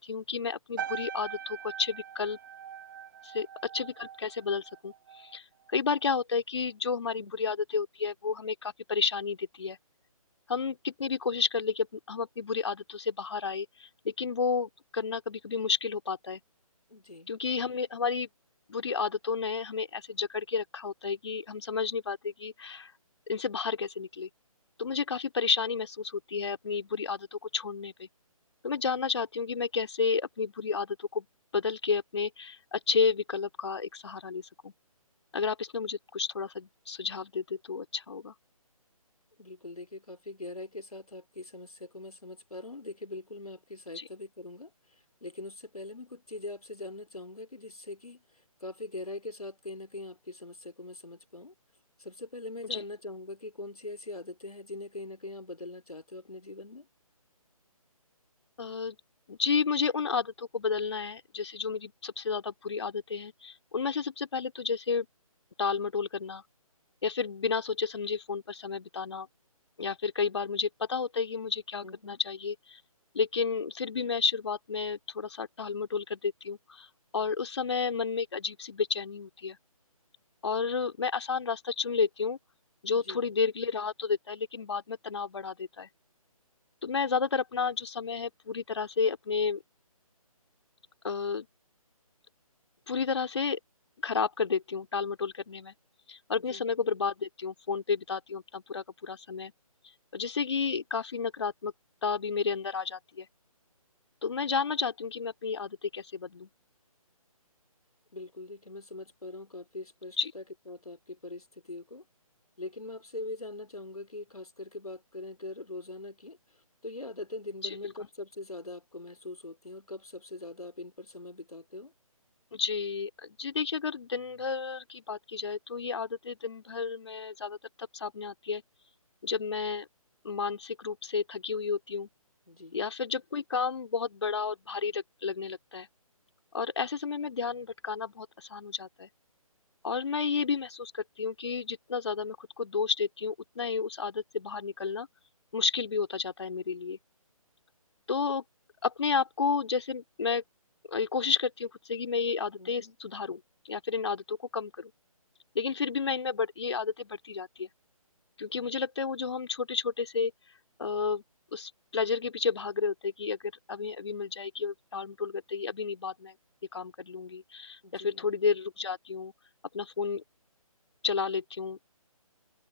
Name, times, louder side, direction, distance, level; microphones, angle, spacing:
voice 1, 0.0-2.4 3.2-9.8 10.5-16.4 17.3-18.3 18.7-22.9 23.3-24.3 24.8-28.1 28.6-31.3 31.5-34.7 35.3-38.3 43.9-44.1 52.6-52.8 58.6-59.0 59.3-65.1 65.6-66.4 67.0-69.3 69.8-72.8 73.1-79.6 80.4-82.4 82.8-85.9 86.8-89.6 91.0-91.5 92.9-93.6 94.0-95.7 96.1-99.5 100.1-101.7 102.0-103.3 104.2-106.5 110.2-110.3 117.6-117.9 122.5-128.6 129.2-129.9 130.2-132.1 132.7-135.9 136.5-139.1 139.8-145.1 145.5-147.0 148.1-148.4 148.8-150.4 150.9-154.9 155.6-157.7 158.4-160.3 160.8-161.2 161.5-166.3 166.7-169.3 169.7-170.2 171.0-171.9, left 5 dB, 50° left, 3.5 m, -31 dB
sound 1, 0.8-5.4 5.7-6.1, right 9 dB, 35° right, 6.8 m, -42 dB
voice 2, 16.9-17.3 39.4-44.7 45.2-48.2 48.6-51.5 52.0-56.9 71.8-72.2 83.0-83.3 96.5-96.6 108.1-112.0 112.6-116.4 116.8-121.9 132.5-132.9 152.6-153.0 167.8-168.3, left 2 dB, 75° left, 3.2 m, -42 dB
figure-of-eight pair, 145°, 19 cm